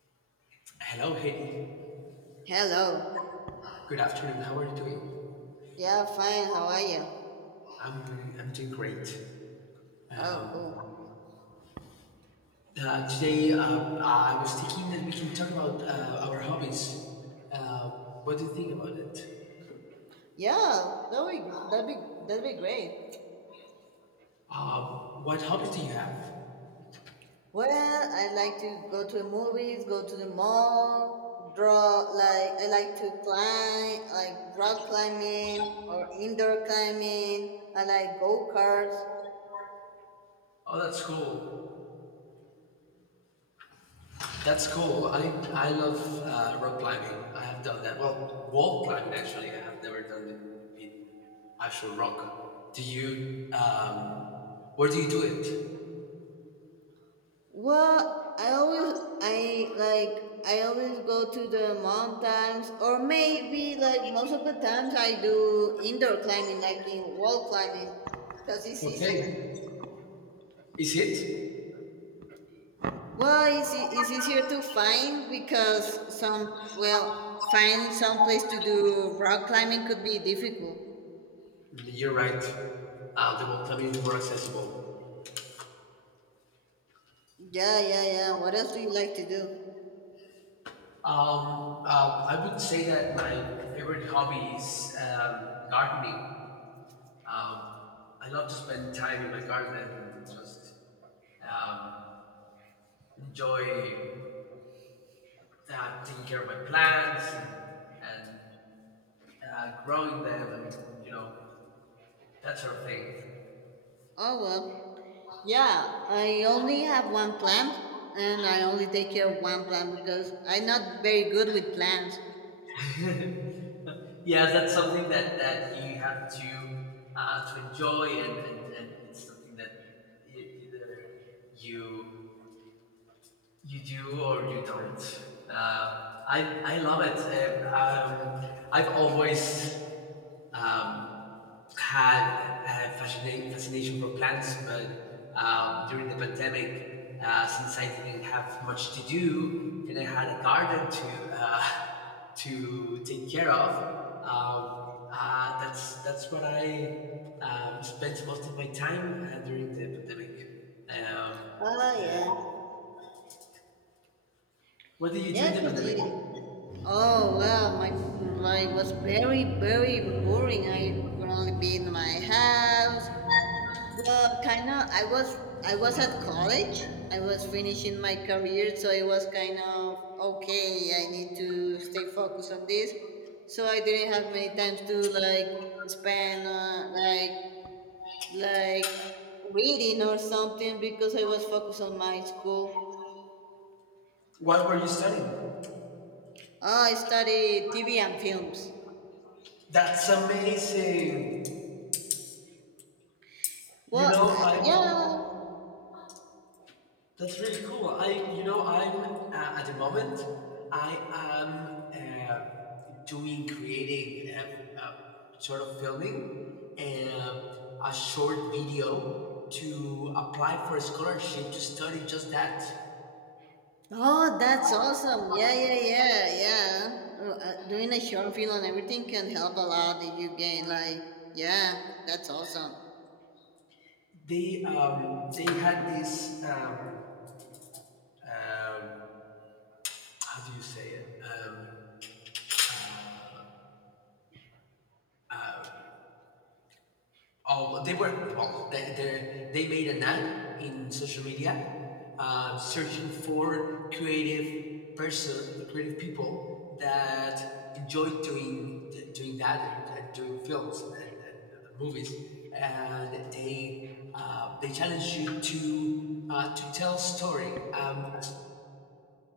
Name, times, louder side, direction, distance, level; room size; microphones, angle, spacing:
voice 1, 0.8-1.7 3.1-3.2 3.6-5.2 6.5-6.6 7.7-9.2 10.1-10.8 12.8-17.1 17.5-19.3 19.7-19.8 21.5-21.7 23.5-23.6 24.5-26.3 26.9-27.0 28.4-28.5 34.6-34.7 35.0-35.1 35.4-35.7 38.7-38.8 39.1-39.2 39.5-39.9 40.7-41.7 44.1-50.4 50.8-51.1 51.6-54.3 54.8-55.7 58.8-59.0 59.6-59.8 60.9-61.0 64.7-64.8 66.4-66.5 68.8-69.3 70.8-71.5 73.6-74.6 75.8-76.0 76.5-78.9 81.7-82.7 83.2-84.9 85.4-85.7 89.8-89.9 90.6-90.8 91.0-96.3 97.2-97.8 98.2-100.6 101.4-102.0 103.2-104.2 105.7-107.7 108.0-108.5 109.4-111.4 112.4-113.2 115.3-115.5 116.5-116.7 117.5-117.6 118.3-118.7 119.4-119.5 121.5-121.6 122.7-124.0 124.2-126.7 127.1-129.7 130.3-131.1 131.5-132.1 133.6-139.8 140.5-141.2 141.7-145.0 145.3-146.9 147.2-152.1 152.4-157.1 157.4-160.5 160.9-161.5 162.0-162.3 163.0-163.2 165.0-166.1 168.5-168.8 170.7-170.8 171.3-171.7 173.3-174.1 175.9-176.2 176.8-176.9 177.4-177.5 181.0-181.1 181.8-181.9 186.3-186.5 188.0-188.4 188.8-189.1 191.2-191.3 192.7-193.1 194.4-195.6 197.7-197.9 199.7-201.6 201.9-202.3 203.9-205.1 205.9-206.3 207.2-212.6 213.1-215.1 215.4-216.4 216.8-223.0 224.6-224.8 225.3-225.5 226.0-226.1 227.6-227.8 230.6-230.8 232.4-232.6 234.2-237.1 238.2-239.1 239.8-241.7 242.0-243.5 245.3-245.8 247.4-251.9 252.2-254.7 255.0-261.3 261.7-262.2 262.5-263.8 264.1-268.3, left 4 dB, 70° left, 0.8 m, -31 dB
voice 2, 2.5-3.0 5.8-7.1 10.1-10.7 20.4-22.9 27.5-37.5 37.7-38.9 51.2-51.6 57.5-58.1 58.4-60.1 60.4-67.9 68.5-69.3 72.8-76.5 76.7-77.1 77.5-78.4 78.7-80.8 87.4-89.5 114.2-114.7 115.4-117.7 118.1-122.1 161.6-162.3 165.3-166.1 166.8-173.1 173.9-175.3 175.6-182.9 183.5-185.5 185.8-187.3 188.3-188.9 189.4-192.7 196.6-198.7 203.4-203.6 203.9-205.2 223.9-231.0 231.3-231.8 232.1-232.7, right 5 dB, 50° right, 0.5 m, -28 dB
sound 1, 166.7-177.8, left 1 dB, ahead, 1.5 m, -37 dB
13.0 x 6.4 x 7.7 m
head